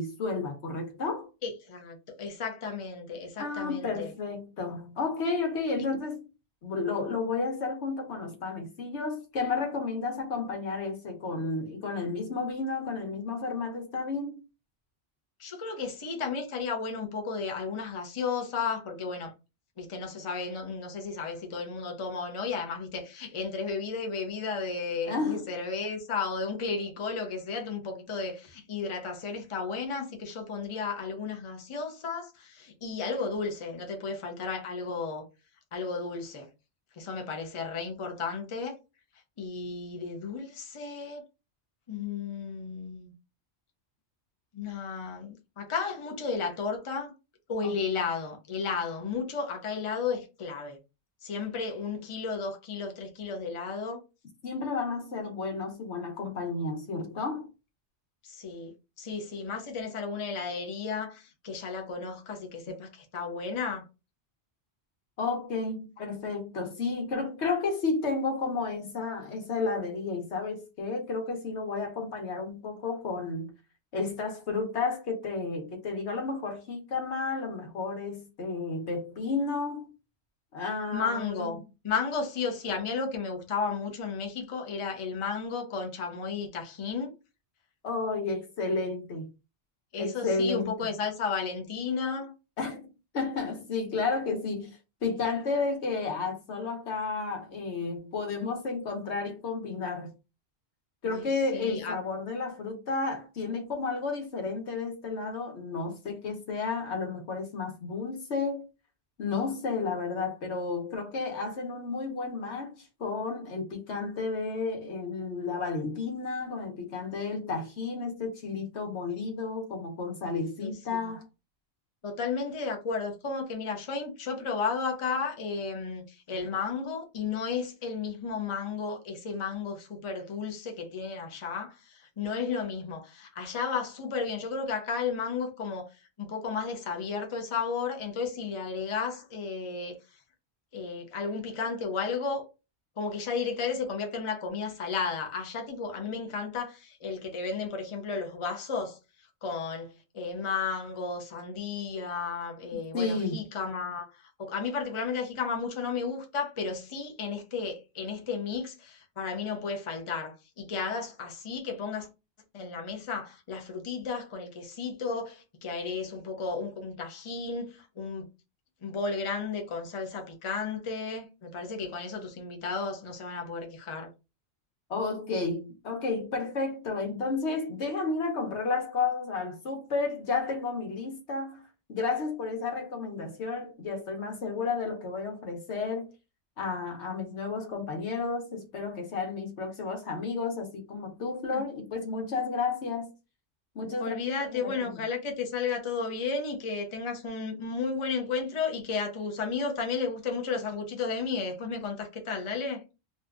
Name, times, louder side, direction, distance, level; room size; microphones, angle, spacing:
voice 1, 0.0-1.3 3.4-6.2 6.6-14.3 25.1-25.4 47.6-47.8 54.4-57.5 65.2-73.5 73.9-79.9 80.5-81.5 87.8-89.3 90.0-90.7 92.6-92.9 93.1-100.1 101.0-108.6 109.2-121.3 152.9-153.4 174.9-186.1 186.6-193.1 193.7-194.9, left 4 dB, 75° left, 1.2 m, -32 dB
voice 2, 1.4-4.1 5.8-5.9 15.4-19.3 19.8-35.2 35.7-36.5 37.0-38.8 39.4-41.2 41.9-43.1 44.5-47.1 47.5-50.8 51.2-54.0 58.2-58.7 59.0-63.9 80.9-87.1 89.9-92.3 101.0-101.3 101.5-102.0 120.6-121.2 122.0-135.9 136.2-140.0 140.7-142.4 143.0-149.0 149.4-162.1 162.5-168.3 168.8-174.1 191.5-191.6 194.0-202.8, left 5 dB, 35° left, 0.6 m, -33 dB
2.6 x 2.4 x 3.4 m
omnidirectional pair, 1.1 m